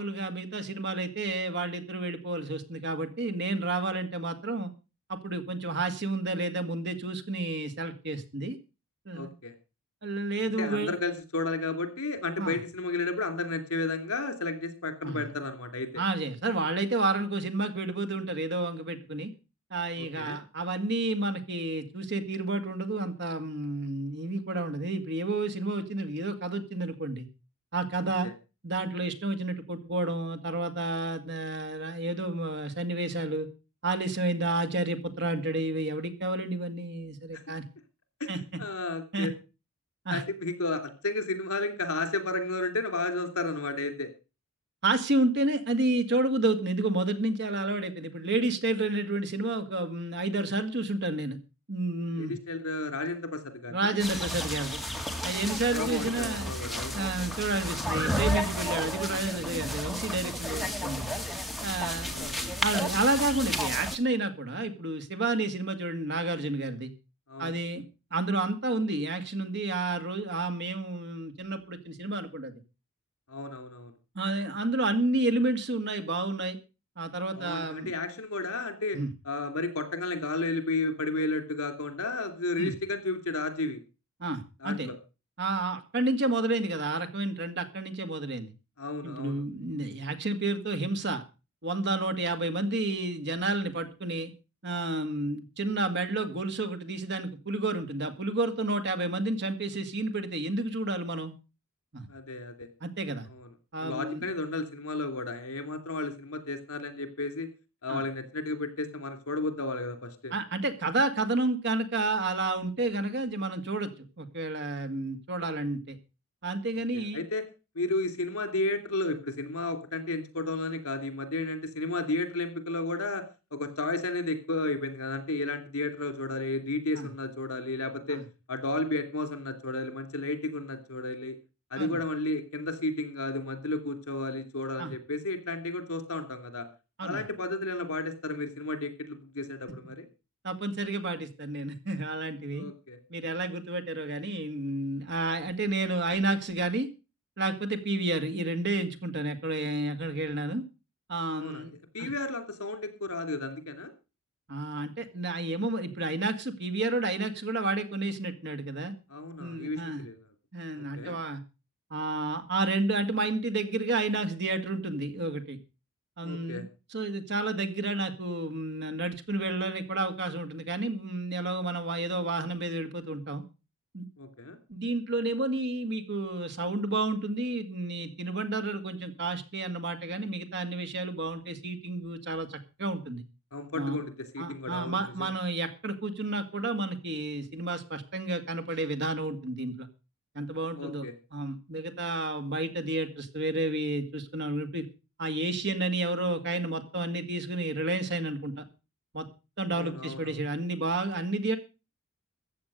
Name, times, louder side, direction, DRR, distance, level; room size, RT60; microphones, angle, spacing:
voice 1, 0.0-4.7 5.1-8.6 9.1-9.3 10.0-11.0 12.4-12.6 15.0-15.3 16.0-19.3 19.7-27.3 27.7-28.3 28.6-33.5 33.8-37.6 38.3-38.4 39.1-39.3 40.1-40.2 44.8-51.4 51.7-52.3 53.7-54.8 55.2-56.5 56.9-61.1 61.6-62.1 62.6-66.9 67.4-67.8 68.1-72.5 74.2-76.6 77.0-77.9 78.9-79.1 82.6-82.7 84.2-84.9 85.4-88.5 89.0-91.2 91.6-94.3 94.6-101.3 101.9-102.1 102.8-103.3 103.7-104.3 107.9-108.0 110.3-113.9 114.2-116.0 116.4-117.2 127.0-127.1 128.1-128.2 131.8-132.0 134.8-134.9 137.0-137.2 140.4-142.7 143.1-146.9 147.4-150.6 151.1-151.7 152.0-152.1 154.5-158.9 159.4-160.0 160.5-161.4 161.9-165.6 166.2-166.6 166.9-173.4 173.9-174.1 174.7-183.2 183.8-184.0 184.4-189.9 190.4-191.1 191.3-194.8 195.2-198.6 199.1-199.3 199.6-201.6, right 2 dB, 50° right, 9 dB, 2.0 m, -30 dB
voice 2, 9.1-9.5 10.6-16.0 20.0-20.4 28.2-28.3 38.2-38.3 38.6-39.3 40.1-44.1 52.2-54.0 55.7-57.0 62.1-62.5 67.3-67.5 73.3-73.9 77.3-79.0 79.2-83.8 84.6-85.0 88.8-89.3 102.1-102.7 103.3-103.5 103.8-107.5 107.8-110.3 116.9-117.4 117.7-123.2 123.5-128.2 128.5-131.3 131.7-136.6 137.0-140.1 142.5-143.0 151.4-151.6 151.9-153.9 159.1-160.2 160.8-161.2 166.2-166.6 174.2-174.6 183.5-185.3 190.8-191.1 199.7-200.4, left 2 dB, 80° left, 9 dB, 3.0 m, -33 dB
sound 1, 54.0-64.0, equal, ahead, 2.1 m, -32 dB
14.5 x 8.6 x 6.4 m, 0.31 s
head